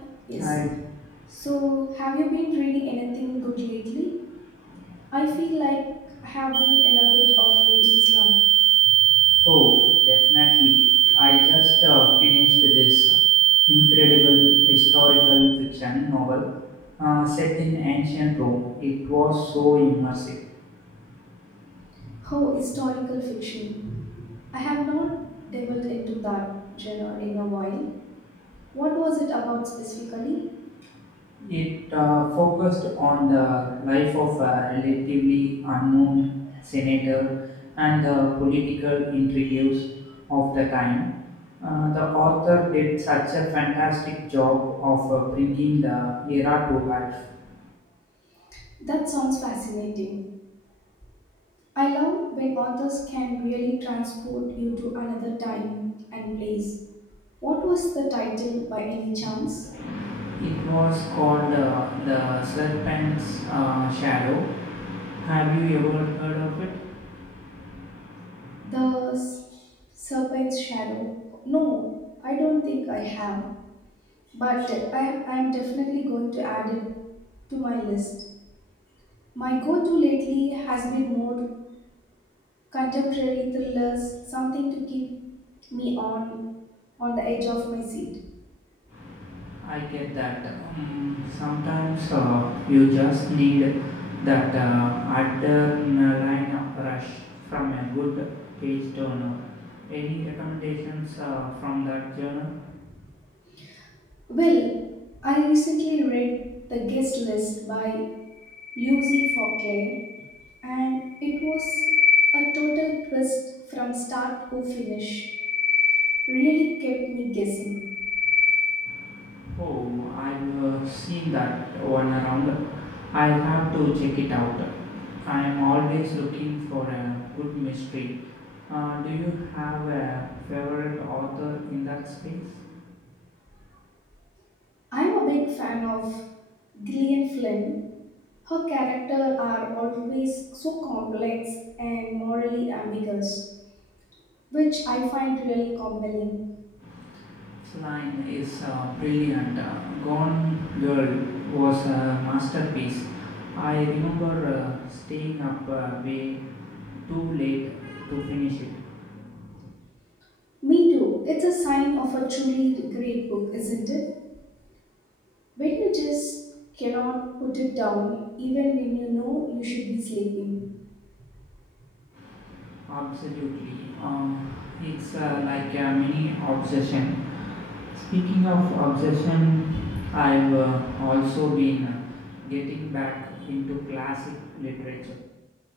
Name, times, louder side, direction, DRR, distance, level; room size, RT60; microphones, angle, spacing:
voice 1, 0.4-0.8 4.6-5.1 6.2-6.4 9.3-13.1 13.7-16.5 17.0-20.4 21.3-22.2 24.0-24.1 24.3-24.4 30.8-31.0 31.4-36.3 36.6-41.1 41.5-47.6 59.7-68.7 88.9-102.8 118.9-132.8 146.8-159.7 172.1-185.1, left 2 dB, 15° right, -9 dB, 2.1 m, -25 dB
voice 2, 1.3-4.1 5.1-5.8 6.2-8.3 22.2-24.0 24.5-26.4 26.7-27.9 28.7-30.4 48.5-50.2 51.8-55.8 56.1-56.7 57.4-59.6 68.6-69.3 70.0-71.1 71.4-71.8 72.2-73.4 74.3-76.8 77.5-78.1 79.3-81.4 82.7-85.0 85.7-86.3 87.0-88.1 100.0-100.1 103.6-103.8 104.3-104.7 105.2-106.4 106.7-108.0 108.8-109.9 110.6-111.8 112.3-113.3 113.7-115.2 116.3-117.8 134.9-136.2 136.7-137.7 138.5-141.4 141.8-143.4 144.5-146.4 157.8-158.3 160.6-164.0 165.6-166.3 166.8-170.6, equal, 15° left, -9 dB, 2.6 m, -26 dB
sound 1, 6.5-15.4, right 13 dB, 85° right, 0.9 m, -17 dB
sound 2, 108.5-110.2 111.2-113.0 115.0-117.1 117.6-119.1, left 5 dB, 65° left, 0.5 m, -24 dB
9.1 x 3.3 x 4.6 m, 0.98 s
head